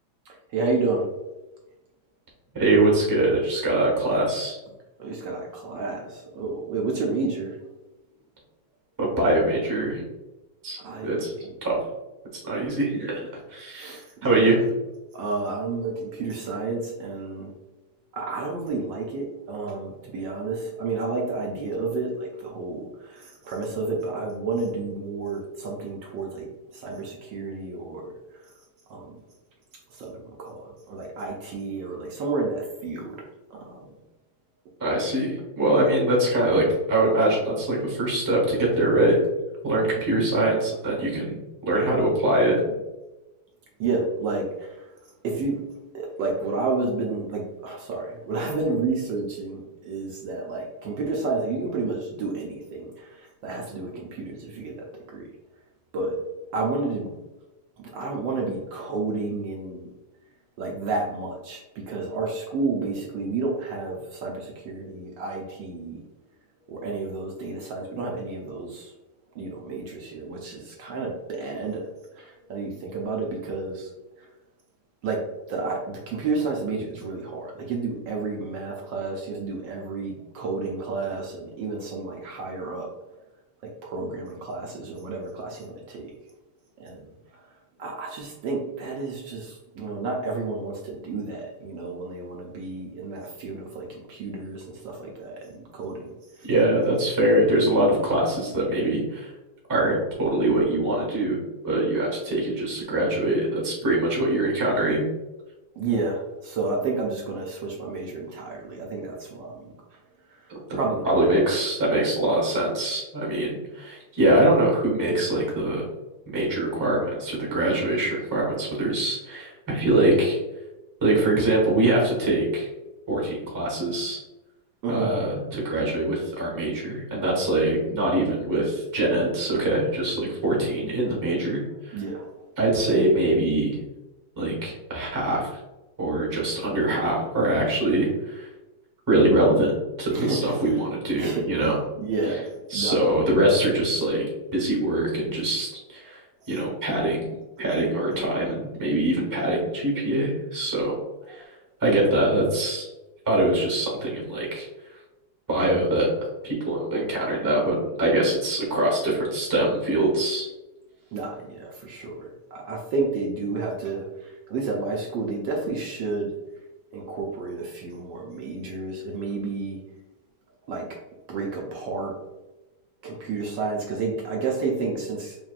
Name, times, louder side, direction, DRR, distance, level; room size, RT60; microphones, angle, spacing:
voice 1, 0.3-1.1 5.0-7.6 10.8-11.8 13.7-14.6 15.1-17.5 18.1-28.5 28.9-29.2 29.9-33.2 33.5-33.9 35.8-36.0 43.8-44.9 45.2-45.6 45.9-55.3 55.9-56.2 56.5-57.1 57.8-59.9 60.6-66.0 66.7-68.9 69.3-71.9 72.1-74.3 75.0-75.2 75.5-82.9 83.6-86.1 86.8-87.5 87.8-97.1 105.8-110.0 110.3-111.2 116.9-117.0 124.8-125.1 130.5-130.6 131.9-132.3 140.1-140.8 141.2-143.5 146.4-146.6 148.1-148.2 151.3-151.4 151.8-152.1 161.1-166.3 166.9-169.8 170.7-170.9 171.3-172.1 173.0-175.4, right 3 dB, 70° right, -1 dB, 1.2 m, -31 dB
voice 2, 2.5-4.6 9.0-10.0 10.6-11.3 11.6-11.8 12.3-14.6 34.8-39.2 39.6-42.7 96.4-99.3 99.7-101.4 101.6-105.1 110.5-110.6 111.0-115.8 116.3-120.4 121.0-122.7 123.1-124.2 124.9-132.0 132.6-133.8 134.4-135.5 136.0-138.5 139.1-141.8 142.7-144.3 144.5-146.2 146.5-147.3 147.6-150.9 151.3-151.4 151.8-152.9 153.3-154.7 155.5-156.1 156.4-160.5, right 1 dB, 15° right, -2 dB, 0.8 m, -23 dB
5.5 x 2.6 x 2.5 m, 1.0 s
omnidirectional pair, 2.3 m